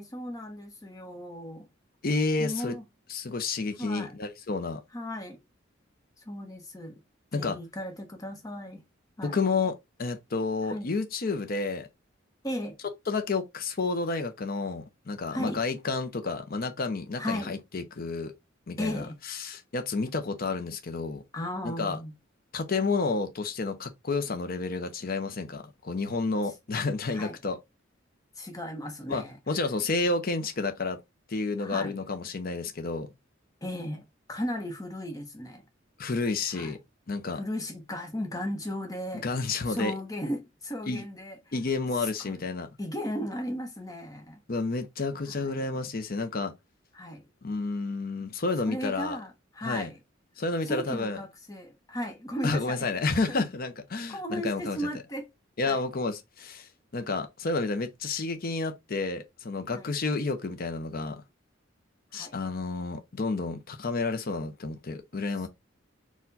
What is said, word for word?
そうなんですよ。ええ、それ、もすごい刺う、激になりはい。そうな。はい。そうです。なんか、ぜひ行かれてください。はい。僕も、えっと、はい。YouTube で、ええ、ちょっとだけオックスフォード大学の、なんか、まあ、はい。外観とか、まあ、中身、中にはい。入っていくみたいなええ、やつ見たことあるんですけど、あなんか、あ、建物としてのかっこよさのレベルが違いませんか？こう、日本の大はい。学と。違いますまあ、ね。もちろんその西洋建築だからっていうのがあはい。るのかもしれないですけど、ええ、かなり古いですね。古いはい。し、なんか、古いし、が頑丈で、頑丈で、草原、草い、原で、威厳もあるし、みすごい、たいな。威厳ありますね。うわ、めちゃくちゃはい。羨ましいですね。なんか、はい。うーん、そういうのそ見たら、れが、はい。はい。そういうの見たら正規の多分、学生、はい。ごめんあ、なさい。ごめんなさいね。なんか、興何回も奮してし噛まっちゃって。まって。いや、はい。僕も、なんか、そういうの見たらめっちゃ刺激になって、そのはい。学習意欲みたいなのが、しはい。あのーどんどん高められそうだなって思って、羨ま、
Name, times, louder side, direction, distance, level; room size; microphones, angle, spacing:
voice 1, 0.0-1.7 2.4-2.8 3.8-4.2 4.9-5.4 6.3-7.0 7.3-8.8 9.2-9.5 10.7-10.9 12.4-12.8 15.3-15.6 17.2-17.6 18.8-19.1 21.3-22.1 27.1-27.3 28.4-29.4 31.6-32.0 33.6-35.6 36.5-36.7 37.3-39.3 39.7-41.4 42.0-42.4 42.8-44.4 45.3-45.6 46.9-47.2 48.6-50.0 50.7-52.9 53.3-53.4 54.1-55.3 55.6-55.8 59.7-59.9 62.1-62.3, equal, 20° left, 1.0 m, -36 dB
voice 2, 2.0-2.8 3.1-4.8 7.3-7.6 9.2-11.9 13.1-18.3 18.7-21.2 21.6-22.0 22.5-27.6 29.1-31.0 31.3-33.1 36.0-36.8 37.1-37.4 39.2-39.9 40.9-41.0 41.5-42.7 44.5-46.5 47.4-49.2 49.6-49.9 50.4-51.2 52.4-54.8 55.6-61.2 62.1-65.5, left 3 dB, 45° left, 0.6 m, -30 dB
4.4 x 2.3 x 3.9 m
head